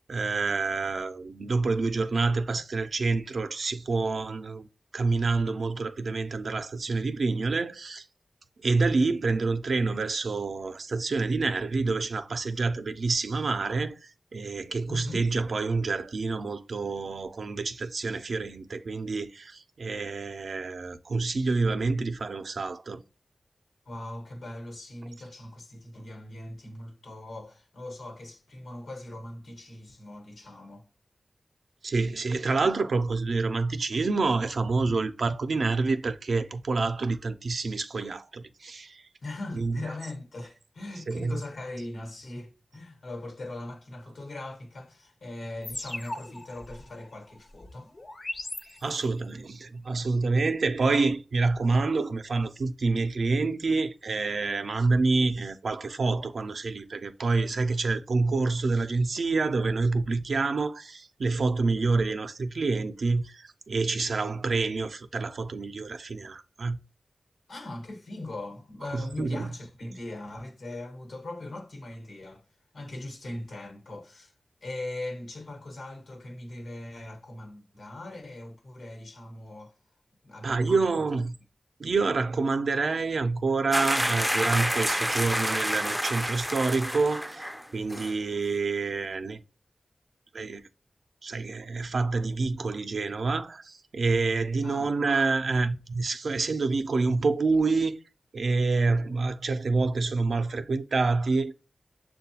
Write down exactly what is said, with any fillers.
eh, dopo le due giornate passate nel centro ci si può eh, camminando molto rapidamente andare alla stazione di Prignole e da lì prendere un treno verso la stazione di Nervi dove c'è una passeggiata bellissima a mare eh, che costeggia poi un giardino molto con vegetazione fiorente, quindi eh, consiglio vivamente di fare un salto. Wow, che bello, sì, mi piacciono questi tipi di ambienti molto, non lo so, che esprimono quasi romanticismo, diciamo. Sì, sì, e tra l'altro a proposito di romanticismo è famoso il Parco di Nervi perché è popolato di tantissimi scoiattoli. Quindi, Veramente, sì. che cosa carina, sì. Allora porterò la macchina fotografica e diciamo ne approfitterò per fare qualche foto. Assolutamente, assolutamente. Poi mi raccomando, come fanno tutti i miei clienti, eh, mandami eh, qualche foto quando sei lì, perché poi sai che c'è il concorso dell'agenzia dove noi pubblichiamo le foto migliori dei nostri clienti e ci sarà un premio f- per la foto migliore a fine anno. Ah, che figo! Beh, mi eh. piace come idea, avete avuto proprio un'ottima idea, anche giusto in tempo. E c'è qualcos'altro che mi deve raccomandare oppure diciamo Ah, abbiamo io, detto? io raccomanderei ancora eh, durante il soggiorno nel, nel centro storico, quindi eh, ne- eh, sai, che è fatta di vicoli Genova, e di Ah, non, eh, sic- essendo vicoli un po' bui, e a certe volte sono mal frequentati,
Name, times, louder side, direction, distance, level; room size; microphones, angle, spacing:
voice 1, 0.1-4.7 4.9-8.0 8.6-23.0 31.8-39.0 39.5-39.8 41.1-41.4 48.8-66.8 68.9-69.5 80.4-81.3 81.8-89.4 90.3-90.6 91.2-98.0 98.3-101.5, right 3 dB, 80° right, 0.4 m, -27 dB
voice 2, 14.9-15.3 23.9-30.9 39.2-47.9 67.5-72.4 72.7-74.3 74.6-79.7 80.2-81.2 94.6-94.9, left 2 dB, 90° left, 1.1 m, -40 dB
sound 1, 45.6-49.3, left 2 dB, 55° left, 0.6 m, -40 dB
sound 2, 83.7-87.6 87.9-88.1, equal, ahead, 0.3 m, -29 dB
6.6 x 2.2 x 2.8 m
cardioid pair, 45°, 0 cm